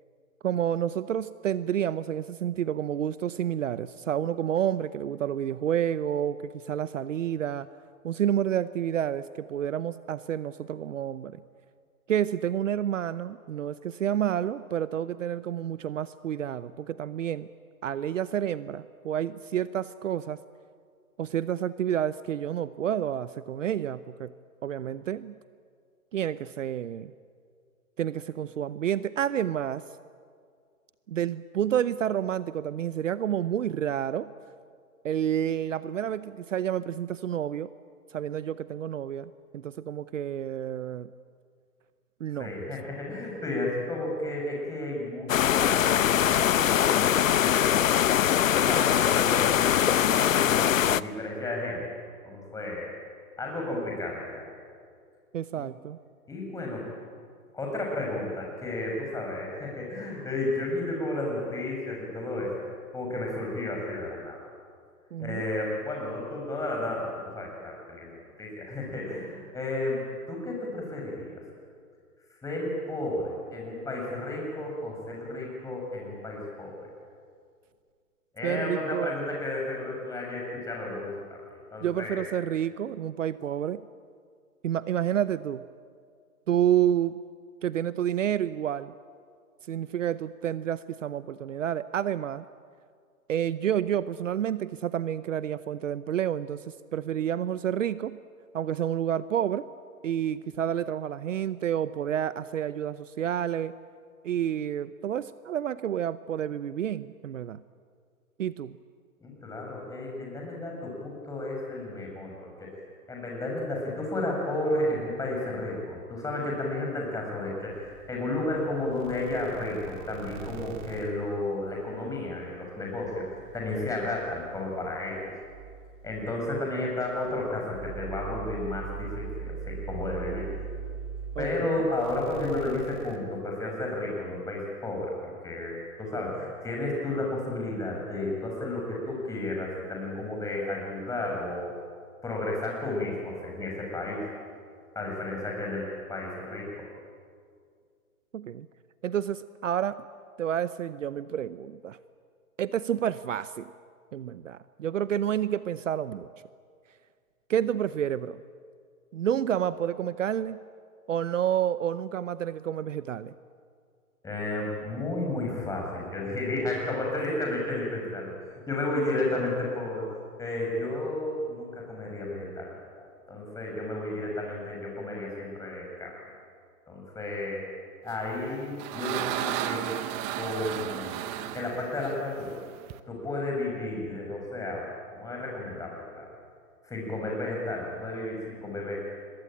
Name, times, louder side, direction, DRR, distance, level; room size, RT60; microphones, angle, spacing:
voice 1, 0.4-7.7 8.0-11.4 12.1-17.5 17.8-20.4 21.2-24.3 24.6-25.3 26.1-27.1 28.0-29.8 31.1-34.3 35.0-37.7 38.1-41.1 42.2-42.5 55.3-56.0 65.1-65.4 78.4-79.1 81.8-83.8 84.6-85.6 86.5-87.2 87.6-88.9 89.7-92.4 93.3-98.2 98.5-99.7 100.0-103.8 104.2-107.6 108.4-108.8 131.4-131.7 148.3-148.7 149.0-150.0 150.4-152.0 152.6-153.7 154.1-156.3 157.5-158.4 159.1-160.6 161.1-163.3, right 10 dB, 60° right, 15 dB, 0.8 m, -29 dB
voice 2, 42.4-48.1 48.5-51.9 52.2-52.9 53.4-54.5 56.3-56.9 57.5-62.5 62.9-64.4 65.2-67.1 67.3-71.4 72.4-76.9 78.3-82.3 109.2-112.3 112.6-112.7 113.1-123.2 123.5-125.3 126.0-130.5 131.4-141.7 142.2-144.2 144.9-146.9 164.2-170.0 170.4-176.1 176.9-177.7 178.0-179.9 180.3-181.2 181.5-182.5 183.1-184.9 185.1-186.2 186.8-189.0, left 2 dB, 5° left, -1 dB, 6.5 m, -32 dB
sound 1, 45.3-51.0, left 10 dB, 65° left, 0.8 m, -22 dB
sound 2, 117.7-122.2 122.5-133.2, right 7 dB, 35° right, 2.5 m, -41 dB
sound 3, 178.3-183.0, right 12 dB, 15° right, 0.7 m, -34 dB
27.0 x 23.0 x 8.9 m, 2.1 s
hypercardioid pair, 145°, 43 cm